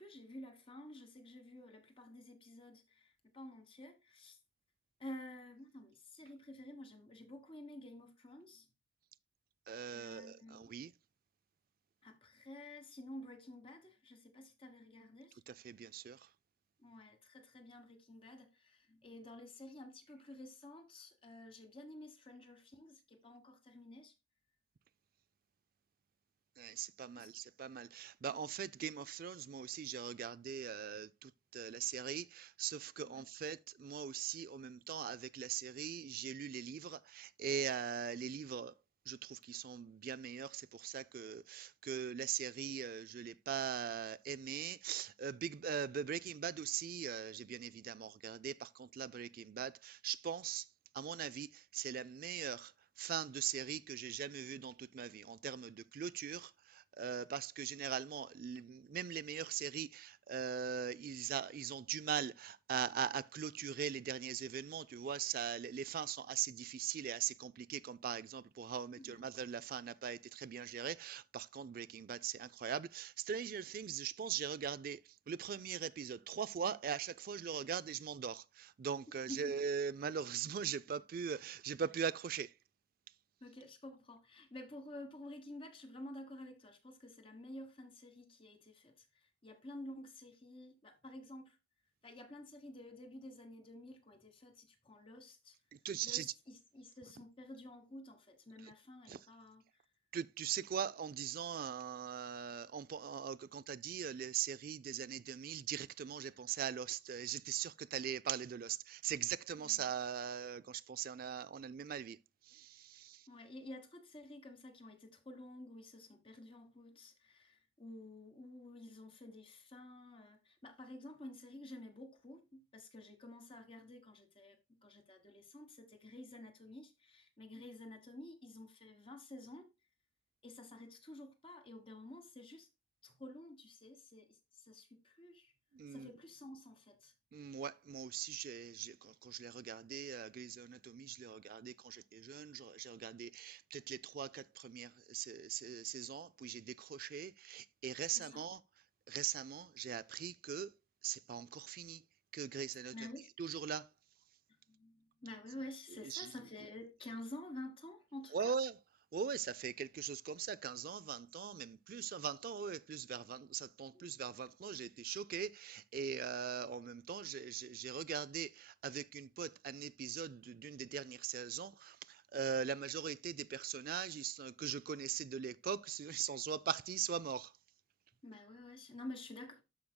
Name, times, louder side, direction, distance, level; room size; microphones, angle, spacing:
voice 1, 0.0-4.4 5.0-8.7 9.9-10.7 12.0-15.4 16.8-24.1 27.1-27.3 33.0-33.3 68.9-69.3 79.1-79.6 83.4-91.6 92.0-95.6 96.0-99.8 109.6-109.9 113.3-129.7 130.4-132.7 133.0-135.5 135.9-137.1 148.1-148.4 152.9-153.3 154.7-158.6 163.9-164.2 178.2-179.6, left 1 dB, 30° left, 1.5 m, -51 dB
voice 2, 9.7-10.9 15.7-16.2 26.6-31.1 31.5-38.7 39.1-50.6 51.0-51.5 51.7-52.7 53.0-56.5 57.0-75.0 75.3-78.4 78.8-82.5 95.8-96.2 100.1-112.2 135.8-136.1 137.3-138.9 139.2-148.6 149.1-150.7 151.0-152.0 152.3-152.9 153.4-153.8 158.3-158.7 159.1-171.9 172.3-177.5, right 8 dB, 55° right, 0.4 m, -41 dB
13.0 x 5.0 x 2.2 m
head